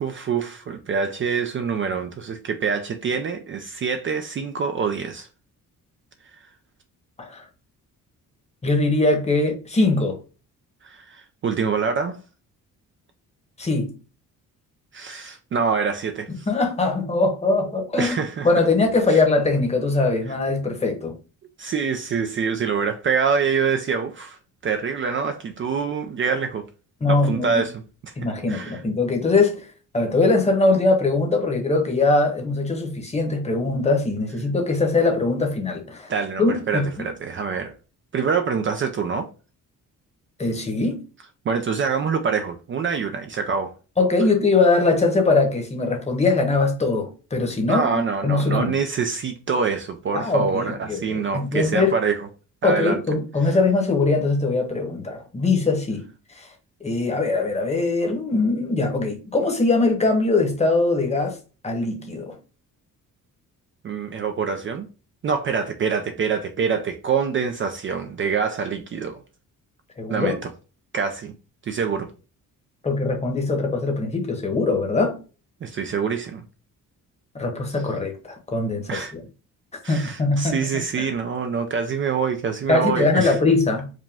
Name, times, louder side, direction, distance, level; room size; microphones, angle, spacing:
voice 1, 0.0-5.3 10.8-12.2 14.9-16.5 18.0-18.5 19.1-19.2 21.6-24.4 24.6-26.7 27.1-28.1 28.5-28.8 36.1-37.7 38.1-39.3 41.5-43.7 47.7-52.3 52.6-53.0 53.4-53.6 63.8-64.9 65.2-69.2 70.1-70.5 70.9-71.4 71.6-72.1 75.6-76.4 78.9-79.1 79.8-83.4, right 6 dB, 40° right, 0.4 m, -25 dB
voice 2, 8.6-10.2 13.6-13.9 16.3-18.1 18.4-21.1 27.0-27.6 28.2-36.1 36.4-37.1 40.4-41.0 44.0-48.7 50.1-51.9 52.6-56.0 56.4-56.5 56.8-61.4 61.6-62.3 70.0-70.3 72.8-75.2 77.3-79.2 79.7-81.1 82.7-83.9, left 3 dB, 20° left, 1.0 m, -22 dB
4.9 x 2.1 x 3.4 m
cardioid pair, 150°, 33 cm